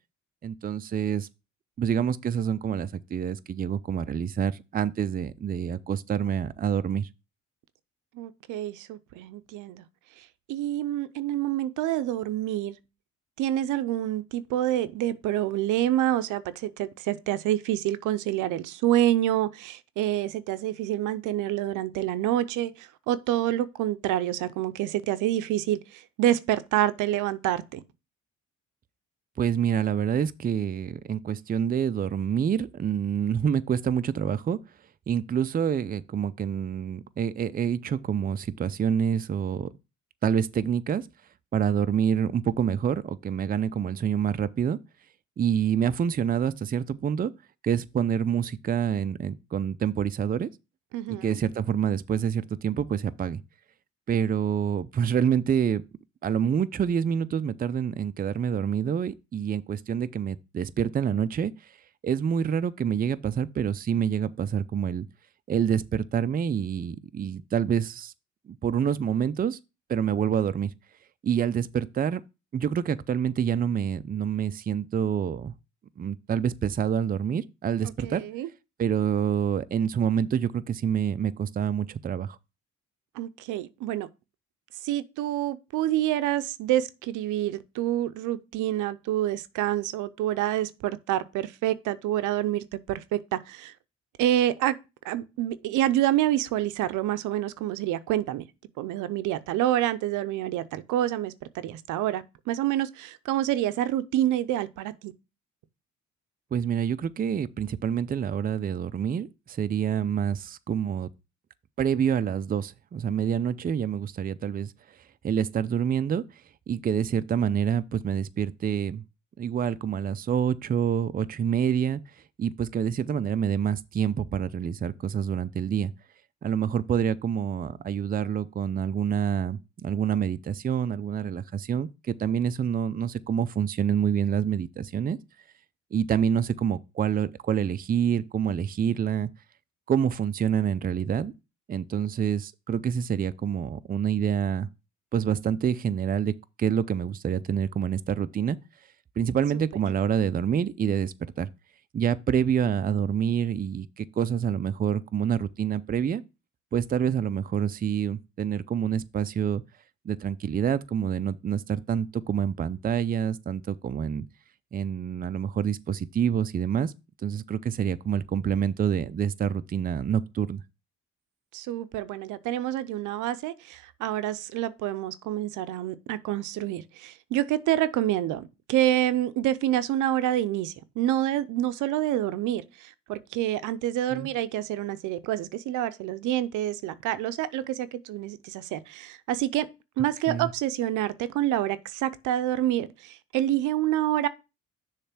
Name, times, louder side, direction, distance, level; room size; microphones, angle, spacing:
voice 1, 0.4-1.3 1.8-7.1 29.4-34.6 35.1-39.7 40.2-41.1 41.5-44.8 45.4-47.3 47.6-50.5 51.1-53.4 54.1-55.8 56.2-61.5 62.0-65.1 65.5-68.1 68.5-69.6 69.9-70.7 71.2-72.2 72.5-75.5 76.0-78.2 78.8-82.4 106.5-111.1 111.8-114.7 115.2-116.2 116.7-119.0 119.4-122.0 122.4-125.9 126.4-135.2 135.9-139.3 139.9-141.3 141.7-144.7 145.1-146.3 146.6-148.6 149.2-151.5 151.9-156.2 156.7-159.6 160.0-164.2 164.7-166.9 167.2-170.6 184.1-184.3 190.3-190.5, right 8 dB, 30° right, 0.4 m, -27 dB
voice 2, 8.1-9.8 10.2-12.8 13.4-27.8 50.9-51.4 77.8-78.5 83.2-84.1 84.8-93.7 94.2-94.8 95.0-98.4 98.8-105.1 171.5-189.7 190.0-194.3, right 13 dB, 85° right, 0.6 m, -27 dB
6.7 x 3.2 x 5.9 m
cardioid pair, 90°, 30 cm